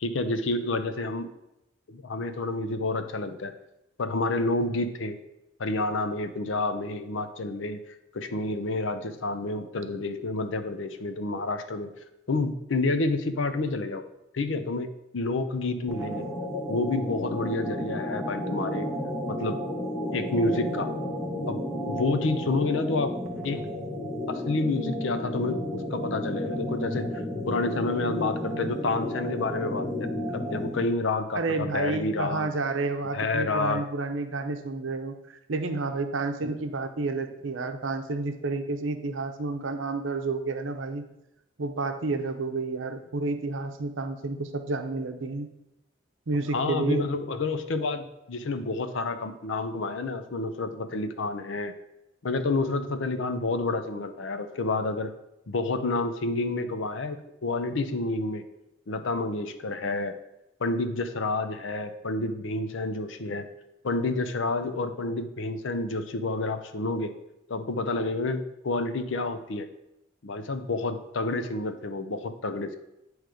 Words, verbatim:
ठीक है, जिसकी वजह से हम हमें थोड़ा म्यूजिक और अच्छा लगता है। पर हमारे लोकगीत थे हरियाणा में, पंजाब में, हिमाचल में, कश्मीर में, राजस्थान में, उत्तर प्रदेश में, मध्य प्रदेश में, तुम महाराष्ट्र में, तुम इंडिया के किसी पार्ट में चले जाओ, ठीक है, तुम्हें लोकगीत मिलेंगे। वो भी बहुत बढ़िया जरिया है भाई तुम्हारे, मतलब एक म्यूजिक का। अब वो चीज़ सुनोगे ना तो आप एक असली म्यूजिक क्या था तुम्हें उसका पता चलेगा। देखो जैसे पुराने समय में हम बात करते हैं, जो तानसेन के बारे में बात करते हैं, वो कई राग अरे गाता था, भाई भैरवी कहाँ राग, जा रहे हो आप, है इतने पुराने राग। पुराने गाने सुन रहे हो। लेकिन हाँ भाई, तानसेन की बात ही अलग थी यार। तानसेन जिस तरीके से इतिहास में उनका नाम दर्ज हो गया है ना भाई, वो बात ही अलग हो गई यार। पूरे इतिहास में तानसेन को सब जानने लगे हैं म्यूजिक के हाँ अभी लिए। मतलब अगर उसके बाद जिसने बहुत सारा कम, नाम कमाया ना, उसमें नुसरत फतेह अली खान है। मैं कहता हूँ नुसरत फतेह अली खान बहुत बड़ा सिंगर था यार। उसके बाद अगर बहुत नाम सिंगिंग में कमाया है, क्वालिटी सिंगिंग में, लता मंगेशकर है, पंडित जसराज है, पंडित भीमसेन जोशी है। पंडित जसराज और पंडित भीमसेन जोशी को अगर आप सुनोगे तो आपको पता लगेगा कि क्वालिटी क्या होती है। भाई साहब बहुत तगड़े सिंगर थे वो, बहुत तगड़े।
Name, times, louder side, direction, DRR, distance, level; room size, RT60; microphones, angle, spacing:
voice 1, 0.0-1.3 1.9-3.5 4.0-5.2 5.6-11.9 12.3-14.0 14.3-14.9 15.1-16.3 16.7-18.9 19.3-19.6 20.1-20.9 21.5-23.2 23.4-23.6 24.3-32.5 33.1-33.9 46.5-51.7 52.2-55.1 55.5-58.4 58.9-60.1 60.6-63.5 63.8-67.1 67.5-69.7 70.2-72.8, left 2 dB, 75° left, 9 dB, 0.6 m, -29 dB
sound 1, 15.9-31.0, left 1 dB, ahead, 0.8 m, -32 dB
voice 2, 31.3-41.0 41.6-45.5 46.3-47.0, right 3 dB, 75° right, 7 dB, 0.7 m, -30 dB
9.1 x 3.2 x 4.9 m, 0.88 s
head